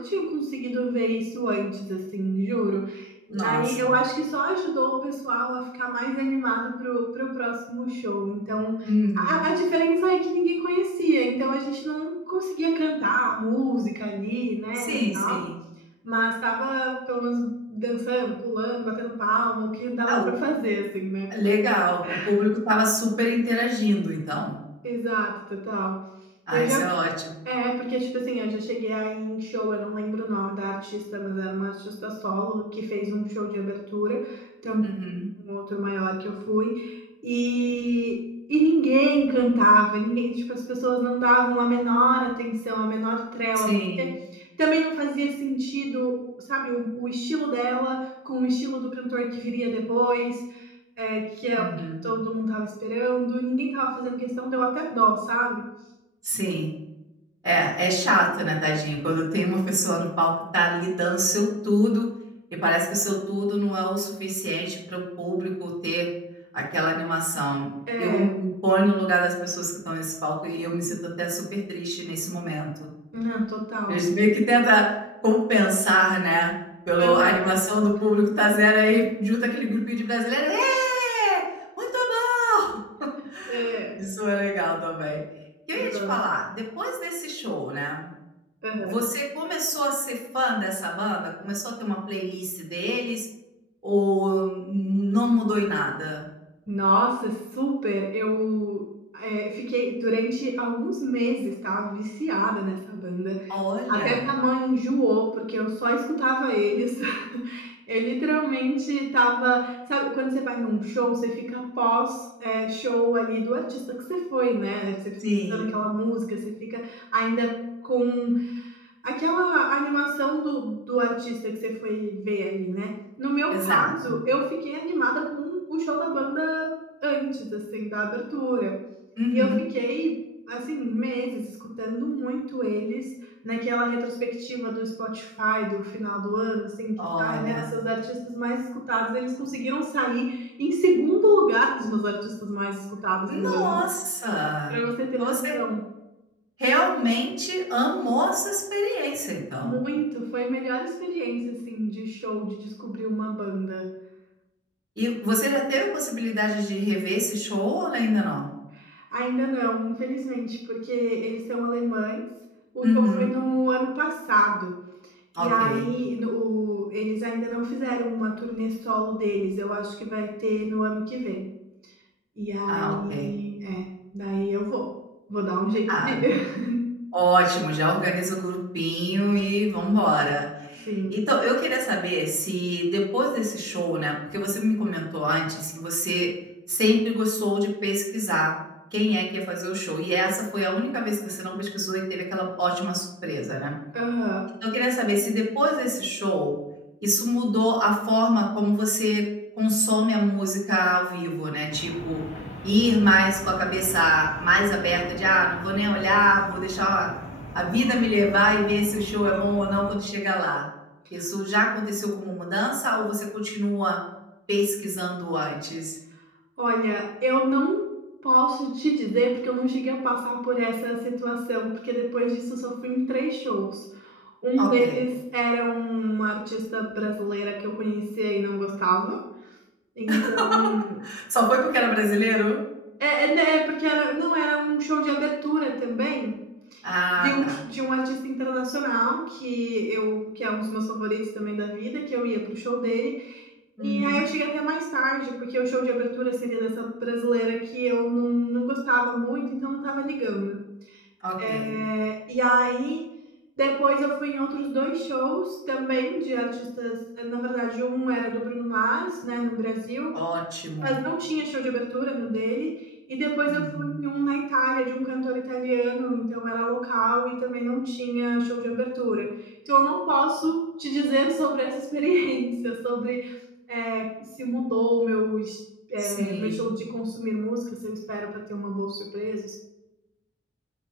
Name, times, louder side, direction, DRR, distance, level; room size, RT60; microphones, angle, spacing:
voice 1, 0.0-8.9 9.2-15.4 16.0-21.3 22.0-22.3 24.8-26.0 26.5-26.9 27.5-34.8 35.4-38.2 38.5-43.7 44.0-50.7 51.0-51.7 52.0-55.6 67.9-68.3 73.1-74.0 77.0-77.4 83.5-84.0 85.7-86.2 88.6-89.0 96.7-98.9 99.1-103.6 103.9-115.2 115.5-126.8 127.0-128.8 129.3-130.2 130.5-143.8 144.7-145.8 149.6-153.9 158.8-162.3 162.7-164.8 165.4-171.5 172.4-173.9 174.1-174.9 175.3-176.9 180.9-181.2 193.9-194.5 216.6-217.9 218.2-229.2 230.0-230.9 233.0-236.4 236.7-236.8 237.2-243.5 243.8-250.6 250.9-251.0 251.4-253.1 253.6-260.1 260.8-273.4 273.7-274.1 274.4-275.6 275.9-279.6, right 2 dB, 60° right, 1 dB, 1.0 m, -26 dB
voice 2, 3.3-3.9 8.8-9.4 14.9-15.5 20.1-20.3 21.3-24.6 26.5-27.4 34.8-35.3 43.6-44.1 51.6-52.0 56.2-56.7 57.4-62.1 62.6-66.1 66.5-67.7 68.0-72.9 73.9-75.0 75.2-76.5 76.9-81.4 81.8-85.2 85.7-88.2 88.8-93.3 93.8-96.3 103.5-104.3 115.2-115.7 123.5-123.9 129.2-129.6 137.0-137.8 143.3-144.8 145.2-145.6 146.6-149.8 155.0-158.5 162.8-163.3 165.3-165.9 172.7-173.3 175.9-176.2 177.1-186.3 186.7-188.5 188.9-193.7 194.6-196.5 197.0-199.2 199.6-202.2 202.6-207.1 207.5-210.7 211.1-214.0 214.5-216.0 224.6-225.0 230.1-230.6 231.0-232.6 236.8-237.6 243.8-244.2 251.2-251.7 260.1-260.9 263.5-263.9 276.0-276.6, equal, 25° right, -3 dB, 2.6 m, -24 dB
sound 1, 201.7-209.9, equal, 40° left, 2.1 m, -38 dB
8.6 x 5.0 x 3.2 m, 0.93 s
head